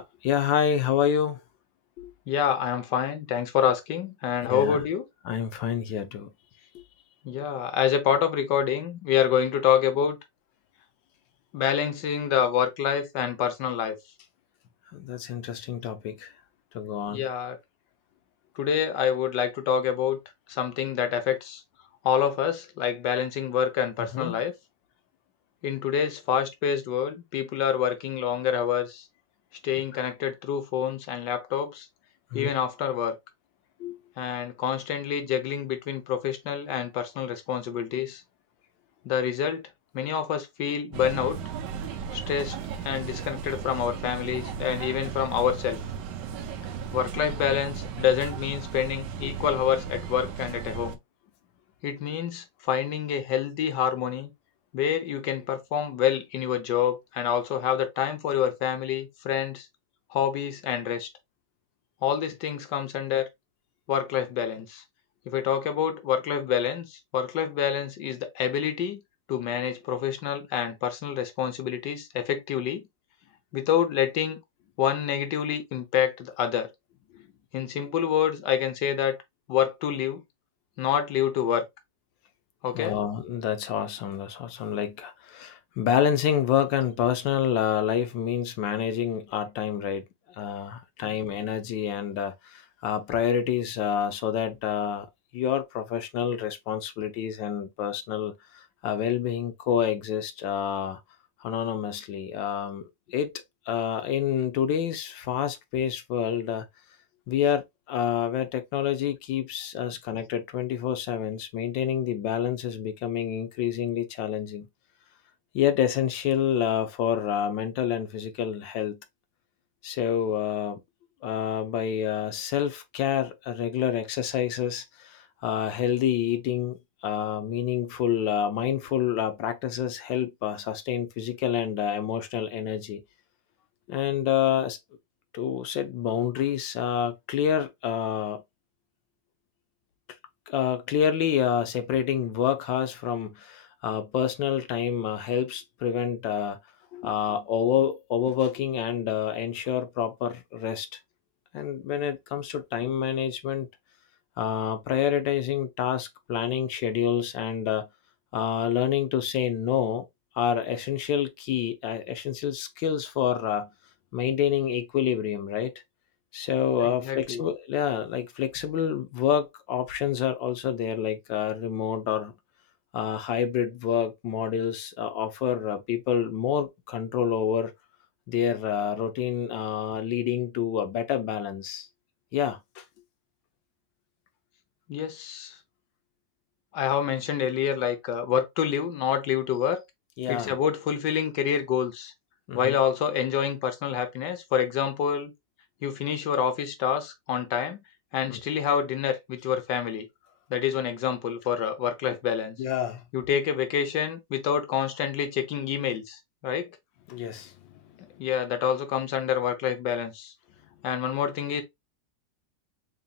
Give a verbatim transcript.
Yeah, hi, how are you? Yeah, I am fine. Thanks for asking. And how Yeah, about you? I'm fine here too. Yeah, as a part of recording, we are going to talk about balancing the work life and personal life. That's interesting topic to go on. Yeah, today I would like to talk about something that affects all of us, like balancing work and personal Mm-hmm. life. In today's fast-paced world, people are working longer hours, staying connected through phones and laptops, even Mm-hmm. after work, and constantly juggling between professional and personal responsibilities. The result, many of us feel burnout, stressed, and disconnected from our families and even from ourselves. Work life balance doesn't mean spending equal hours at work and at home. It means finding a healthy harmony where you can perform well in your job and also have the time for your family, friends, hobbies, and rest. All these things comes under work life balance. If I talk about work life balance, work life balance is the ability to manage professional and personal responsibilities effectively without letting one negatively impact the other. In simple words, I can say that work to live, not live to work. Okay? Oh, that's awesome. That's awesome. Like balancing work and personal uh, life means managing our time, right? Uh, time, energy, and uh, uh, priorities uh, so that uh, your professional responsibilities and personal uh, well being coexist uh, anonymously. Um, it uh, in today's fast paced world, uh, we are uh, where technology keeps us connected twenty-four seven, maintaining the balance is becoming increasingly challenging, yet essential uh, for uh, mental and physical health. So, uh, uh, by uh, self care, regular exercises, uh, healthy eating, uh, meaningful, uh, mindful uh, practices help uh, sustain physical and uh, emotional energy. And uh, s- to set boundaries, uh, clear. Uh, uh, clearly uh, separating work hours from uh, personal time uh, helps prevent uh, uh, over overworking and uh, ensure proper rest. And when it comes to time management, uh, prioritizing task, planning schedules, and uh, uh, learning to say no are essential key uh, essential skills for uh, maintaining equilibrium, right? So uh, Exactly. flexible, yeah, like flexible work options are also there, like uh, remote or uh, hybrid work models uh, offer uh, people more control over their uh, routine, uh, leading to a better balance. Yeah. Yes, I have mentioned earlier like uh, work to live, not live to work. It's Yeah. about fulfilling career goals while Mm-hmm. also enjoying personal happiness. For example, you finish your office task on time and still have dinner with your family. That is one example for uh, work life balance. Yeah. You take a vacation without constantly checking emails, right? Yes. Yeah, that also comes under work life balance. And one more thing is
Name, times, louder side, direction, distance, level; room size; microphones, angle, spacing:
voice 1, 0.0-1.4 2.0-2.1 4.4-4.8 5.2-6.3 14.9-16.3 16.7-17.2 24.1-24.4 29.9-30.0 32.3-32.5 33.8-34.0 82.7-90.0 90.4-95.1 95.3-98.3 98.8-101.0 101.4-106.7 107.3-114.7 115.5-119.0 119.8-120.8 121.2-133.0 133.9-134.8 135.3-138.4 140.5-146.6 146.9-150.9 151.5-153.7 154.4-157.9 158.3-160.1 160.4-163.7 164.1-165.7 166.3-172.3 172.9-177.7 178.3-181.9 182.3-182.8 190.2-190.5 192.5-192.8 198.3-198.4 202.6-203.0 207.1-207.5, left 9 dB, 90° left, 1.5 m, -28 dB
voice 2, 2.3-5.0 7.2-10.2 11.5-14.0 17.1-17.6 18.6-20.2 20.5-21.6 22.0-24.5 25.6-29.0 29.6-31.9 32.3-33.2 34.2-38.2 39.0-39.6 39.9-41.4 42.1-42.6 42.8-45.8 46.9-51.0 51.8-54.3 54.7-59.7 60.1-61.1 62.0-63.3 63.9-64.8 65.3-69.0 69.3-72.8 73.5-74.4 74.8-76.7 77.5-79.2 79.5-80.2 80.8-81.6 82.6-83.0 91.0-91.1 166.8-167.4 184.9-185.6 186.7-189.8 190.3-192.1 192.5-195.3 195.8-197.8 198.1-200.1 200.5-202.6 203.1-206.7 208.2-210.3 210.8-211.6, left 9 dB, 70° left, 1.5 m, -27 dB
sound 1, 40.9-51.0, right 7 dB, 75° right, 1.3 m, -36 dB
4.0 x 3.8 x 2.3 m
omnidirectional pair, 2.0 m